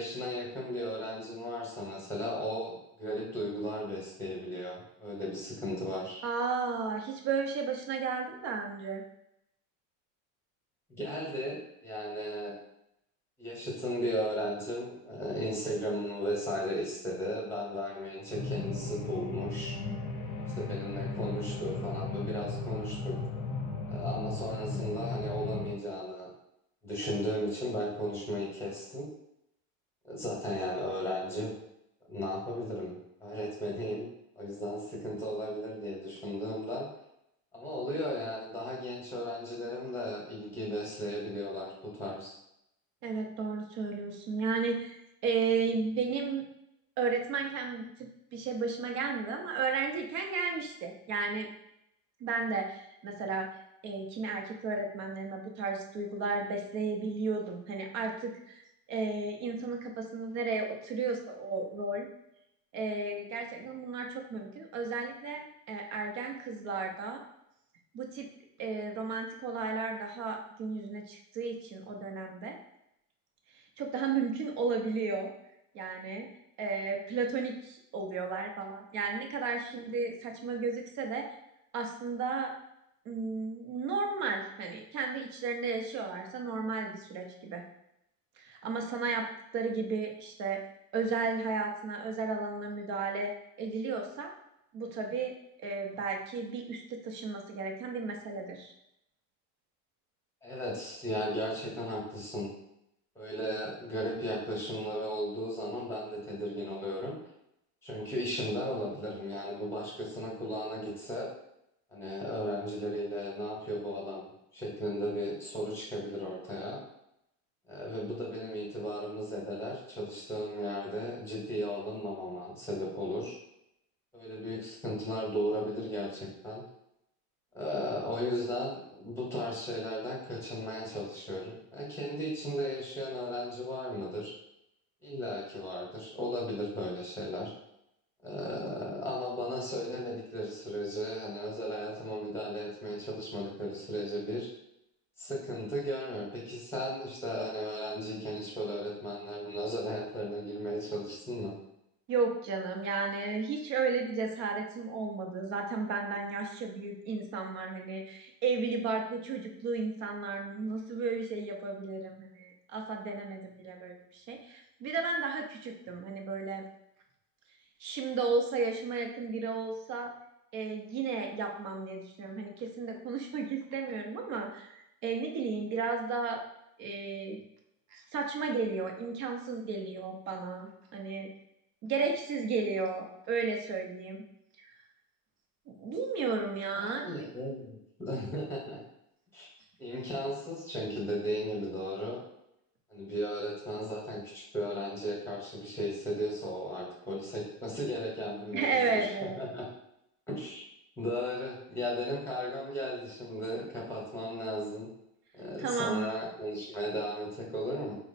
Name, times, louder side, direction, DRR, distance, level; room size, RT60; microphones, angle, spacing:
voice 1, 0.0-6.2 10.9-12.5 13.4-19.7 20.5-23.2 23.9-26.3 26.8-29.1 30.0-31.5 32.0-34.1 34.4-36.9 37.5-42.3 100.4-102.5 103.1-107.2 107.8-111.3 111.9-114.3 114.5-116.8 117.7-123.4 124.1-126.6 127.5-134.3 135.0-137.5 138.2-144.5 145.2-151.5 186.7-188.8 189.3-189.5 189.8-192.2 192.9-199.7 200.3-200.6 201.0-204.9 205.3-208.0, equal, 5° left, -3 dB, 1.1 m, -36 dB
voice 2, 6.2-9.0 43.0-46.5 47.0-51.5 52.2-53.5 53.8-62.1 62.7-67.2 67.9-68.3 68.6-72.6 73.8-75.3 75.7-76.3 76.6-81.3 81.7-82.5 83.1-87.6 88.4-89.3 89.5-90.6 90.9-93.3 93.6-94.3 94.7-95.3 95.6-98.7 152.1-166.6 167.8-170.1 170.5-176.4 176.8-177.4 177.9-181.3 181.8-184.2 184.6-184.7 185.7-187.3 198.5-199.4 205.6-206.1, right 4 dB, 40° right, 2 dB, 0.7 m, -34 dB
sound 1, 18.3-25.7, left 3 dB, 45° left, 0.7 m, -36 dB
4.2 x 2.1 x 4.1 m, 0.79 s
supercardioid pair, 145°, 41 cm